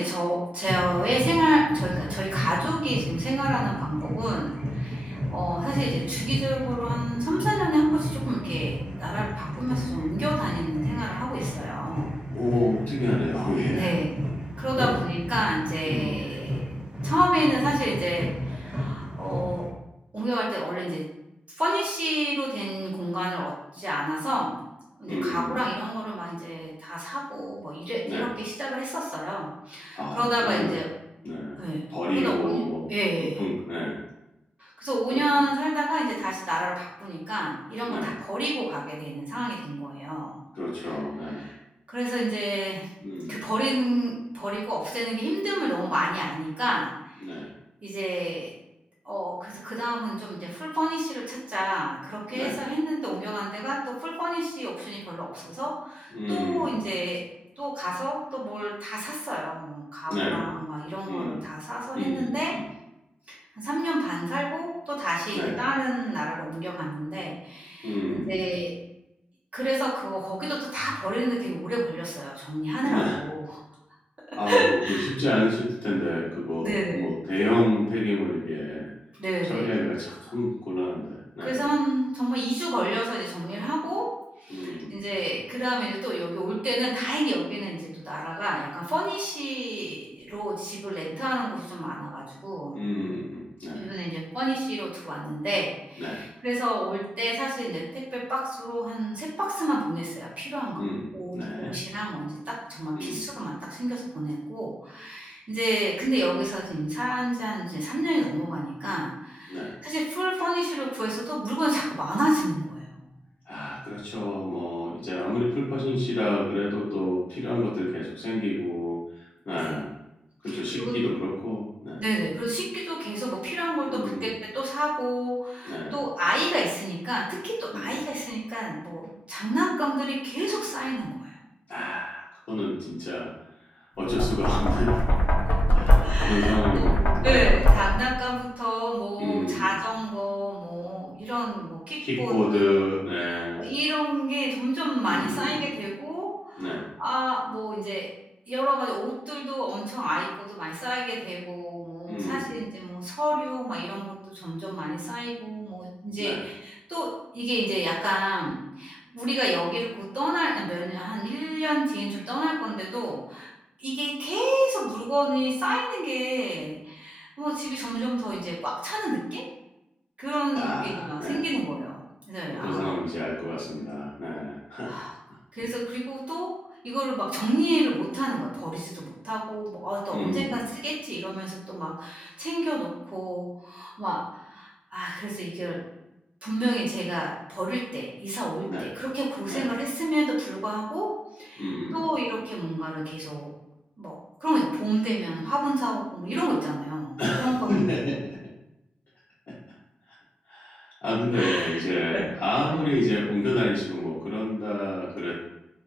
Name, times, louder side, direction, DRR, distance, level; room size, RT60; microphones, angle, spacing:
voice 1, 0.0-12.1 13.7-14.2 14.6-16.6 17.0-19.7 20.1-21.0 21.6-24.6 25.0-30.9 31.6-31.9 32.1-32.6 32.9-33.4 34.6-40.4 40.8-41.6 41.9-42.9 43.3-47.2 47.8-48.5 49.0-57.2 57.6-62.5 63.3-68.7 69.5-73.6 74.4-75.1 76.6-77.1 79.2-79.8 81.4-84.0 84.4-92.8 93.7-113.0 119.5-119.8 120.4-120.9 122.0-131.4 136.0-136.9 137.2-142.9 143.2-148.1 148.5-157.1 157.3-163.5 163.8-169.5 170.2-172.9 174.9-175.2 175.5-176.5 176.8-185.8 186.4-191.1 191.3-193.5 194.0-194.1 194.4-197.1 197.4-197.7 201.3-201.8 202.1-202.2 202.7-202.9, right 1 dB, 40° right, -9 dB, 1.2 m, -29 dB
sound 1, 0.6-19.7, equal, 25° right, 0.4 m, -32 dB
voice 2, 12.3-13.9 14.8-15.0 15.8-16.1 25.1-25.6 28.0-28.3 29.9-30.7 31.2-31.6 31.9-32.9 33.2-34.0 35.1-35.2 37.9-38.1 40.5-41.5 43.0-43.4 47.2-47.5 52.3-52.6 56.1-56.8 60.1-60.5 61.1-61.4 61.9-62.6 65.3-65.5 67.8-68.4 72.8-73.2 74.4-78.9 79.4-81.6 84.5-84.9 92.7-93.9 96.0-96.2 100.8-101.1 101.3-101.7 102.9-103.2 109.5-109.7 113.5-119.9 120.4-122.0 123.9-124.3 125.6-126.0 127.7-128.0 131.7-133.3 133.7-135.0 135.7-137.6 139.2-139.8 142.0-143.6 145.1-145.7 146.6-146.9 152.1-152.6 156.2-156.4 170.5-171.4 172.5-175.0 180.1-180.6 188.7-188.9 189.5-189.6 191.6-192.1 197.2-198.4 199.5-199.6 200.0-200.1 200.5-205.3, left 1 dB, 55° left, -9 dB, 0.8 m, -29 dB
Knock, 134.0-138.2, equal, 80° left, 0.4 m, -21 dB
2.6 x 2.4 x 2.6 m, 0.89 s
wide cardioid pair, 175°, 3 cm